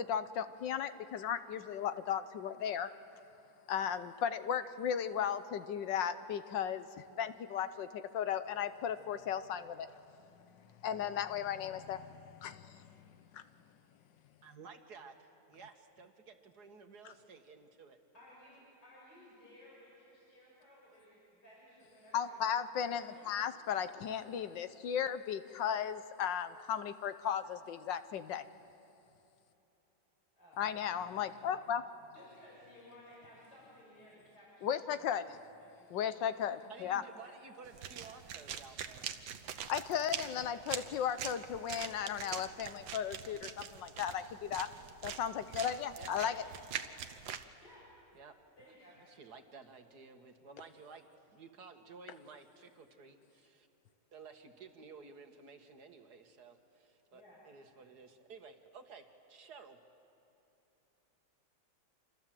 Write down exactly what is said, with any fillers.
The dogs don't pee on it because there aren't usually a lot of dogs who are there. Um, but it works really well to do that because then people actually take a photo, and I put a for sale sign with it. And then that way my name is there. I like that. Yes, don't forget to bring the real estate into it. Are you, are you there with your Scarecrow? I have been in the past, but I can't be this year because um, Comedy for a Cause is the exact same day. I know. I'm like, oh, well. Wish I could. Wish I could. Yeah. Why don't you put a Q R code out there? I could, and then I'd put a Q R code to win, I don't know, a family photo shoot or something like that. I could do that. That sounds like a good idea. I like it. Yeah. I actually like that idea with, well, mind you, I, you can't join my trick or treat unless you give me all your information anyway, so, but yeah. It is what it is. Anyway, okay, Cheryl.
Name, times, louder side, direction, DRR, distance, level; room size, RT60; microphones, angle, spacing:
voice 1, 0.0-2.9 3.7-6.9 7.2-9.9 10.8-12.9 13.3-13.4 22.1-28.4 30.6-31.8 34.6-35.4 35.9-37.0 39.7-44.7 45.0-46.4, left 8 dB, 75° left, 12 dB, 1.4 m, -36 dB
voice 2, 14.4-18.0 36.6-39.1 46.0-46.2 48.1-48.3 49.0-51.1 51.3-53.7 54.1-59.8, right 5 dB, 55° right, 6 dB, 2.0 m, -54 dB
voice 3, 18.1-22.6 22.9-23.3 23.8-24.2 30.3-31.2 32.1-36.4 37.2-37.4 37.8-38.1 46.3-46.5 47.6-47.9 48.6-48.9 57.1-57.4, left 1 dB, 55° left, -6 dB, 7.3 m, -59 dB
sound 1, 37.6-47.4, right 8 dB, 80° right, 1.7 m, -44 dB
28.0 x 27.0 x 7.6 m, 3.0 s
omnidirectional pair, 2.1 m